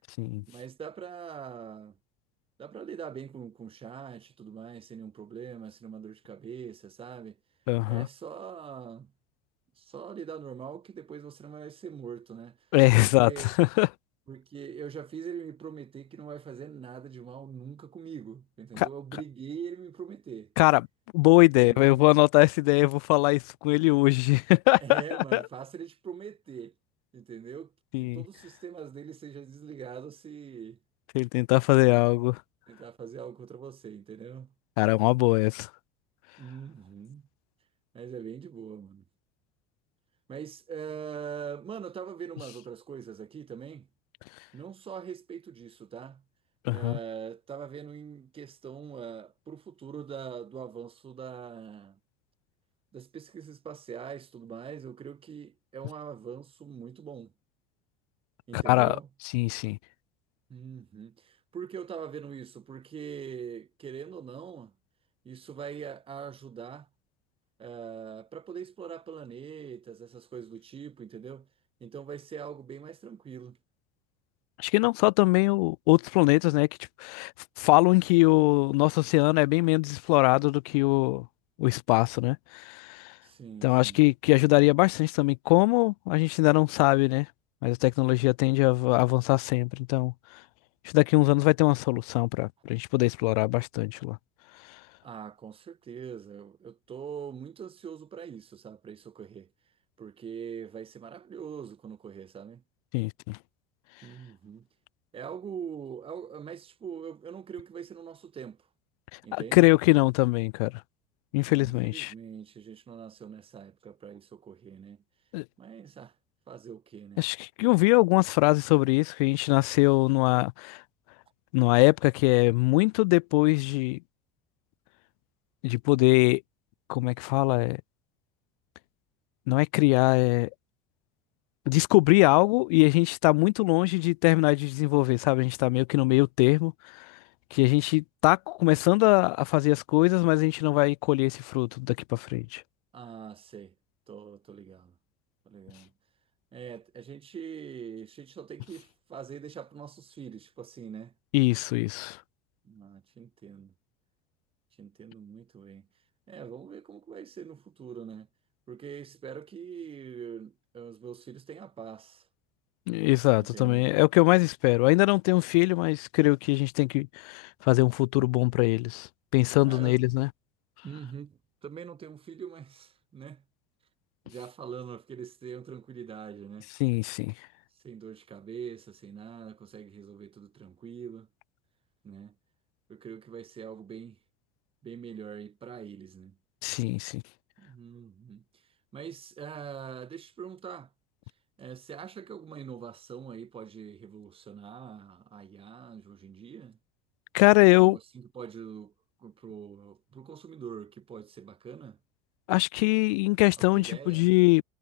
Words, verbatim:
sim. Mas dá pra, dá pra lidar bem com, com chat e tudo mais, sem nenhum problema, sem nenhuma dor de cabeça, sabe? É Aham. só, só lidar normal que depois você não vai ser morto, né? É, exato. Porque, porque eu já fiz ele me prometer que não vai fazer nada de mal nunca comigo, Ca- entendeu? Eu ca- briguei ele me prometer. Cara, boa ideia. Eu vou anotar essa ideia e vou falar isso com ele hoje. É, mano, faça ele te prometer, entendeu? Que Sim, todos os sistemas dele sejam desligados se se ele tentar fazer algo. tentar fazer algo contra você, entendeu? Cara, é uma boa essa. Uhum. Mas é bem de boa, mano. Mas, eh, mano, eu tava vendo umas outras coisas aqui também, não só a respeito disso, tá? Aham. Eh, tava vendo em questão, uh, pro futuro da, do avanço da, das pesquisas espaciais e tudo mais, eu creio que é um avanço muito bom, Cara, entendeu? sim, sim. Uhum. Por que eu tava vendo isso? Porque, querendo ou não, isso vai a- ajudar para poder explorar planetas, essas coisas do tipo, entendeu? Então vai ser algo bem mais tranquilo. Acho que não só também o- outros planetas, né? Que tipo, falam que o nosso oceano é bem menos explorado do que o, o espaço, né? Sim, Então acho sim. que, que ajudaria bastante também. Como a gente ainda não sabe, né? Mas a tecnologia tende a av- avançar sempre. Então, acho que daqui a uns anos vai ter uma solução para a gente poder explorar bastante lá. Ah, com certeza. Eu, eu tô muito ansioso para isso, sabe? Para isso ocorrer. Porque vai ser maravilhoso quando ocorrer, sabe? Sim, sim. Uhum. É algo, é algo- mas tipo, eu, eu não creio que vai ser no nosso tempo, Ah, entende? creio que não também, cara. Infelizmente. Infelizmente, a gente não nasceu nessa época para isso ocorrer, né? Mas, ah, fazer o quê, né? Acho que eu vi algumas frases sobre isso, que a gente nasceu numa, numa época que é muito depois de, de poder, como é que fala? É, não é criar, é descobrir algo e a gente está muito longe de terminar de desenvolver, sabe? A gente está meio que no meio termo, que a gente tá começando a, a fazer as coisas, mas a gente não vai colher esse fruto daqui pra frente. Ah, sei. Tô, tô ligado. Tô ligado. É, a gente, a gente só tem que fazer e deixar para nossos filhos, tipo assim, né? Isso, isso. Ah, te entendo. Te entendo muito bem. É, vamos ver como que vai ser no futuro, né? Porque espero que eh, os meus filhos tenham paz, Exato, também. entende? É o que eu mais espero. Ainda não tenho filho, mas creio que a gente tem que fazer um futuro bom pra eles. Pensando Ah, eu neles, né? uhum. Também não tenho um filho, mas, né? Já falando que eles tenham tranquilidade, né? Sim, sim. Sem dor de cabeça, sem nada, consegue resolver tudo tranquilo, né? Eu creio que vai ser algo bem, bem melhor aí para eles, né? Sim, sim. Uhum. Mas ah, deixa eu te perguntar, eh, você acha que alguma inovação aí pode revolucionar a I A de hoje em dia? Cara, Algo eu assim que pode pro, pro consumidor que pode ser bacana? acho que em questão Alguma tipo ideia? de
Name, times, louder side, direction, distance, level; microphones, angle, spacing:
voice 1, 0.5-2.0 2.6-7.4 7.9-9.1 9.8-12.6 12.9-13.5 14.3-20.5 21.6-22.0 24.8-26.7 27.1-27.7 28.0-30.8 31.9-32.1 32.7-34.5 36.4-37.3 37.9-39.0 40.3-43.9 44.5-46.2 46.7-52.0 52.9-57.3 58.5-59.1 60.5-64.7 65.2-66.9 67.6-71.5 71.8-73.6 83.2-84.0 95.0-99.5 100.0-102.6 104.0-104.7 105.1-108.6 109.2-109.7 111.5-115.0 115.6-116.1 116.5-117.2 142.9-143.7 144.1-144.9 145.5-145.9 146.5-151.1 152.6-153.7 154.8-155.9 156.3-158.3 158.7-162.3 163.4-164.0 169.6-170.0 170.8-173.4 174.3-176.7 177.8-181.3 182.0-182.3 182.9-184.2 184.8-186.4 187.6-188.4 188.9-190.9 191.6-196.8 197.8-198.9 199.2-202.0 203.6-204.3, right 7 dB, 30° right, 2.2 m, -43 dB
voice 2, 7.7-8.1 12.7-13.9 18.8-18.9 20.6-20.8 21.1-25.4 27.9-28.2 31.1-32.4 34.8-35.7 46.6-46.9 58.5-58.9 59.3-59.8 74.6-76.7 77.0-77.3 77.6-81.2 81.6-83.1 83.6-87.3 87.6-90.1 90.9-94.2 102.9-103.4 109.3-110.7 111.3-112.1 115.3-115.4 117.2-120.8 121.5-124.0 125.6-126.4 126.9-127.8 129.5-130.5 131.7-136.7 137.5-142.6 151.3-152.2 162.9-169.1 169.3-170.3 176.8-177.3 186.6-187.2 197.3-198.0 202.5-204.6, left 27 dB, 80° left, 1.0 m, -22 dB
supercardioid pair, 120°, 19 cm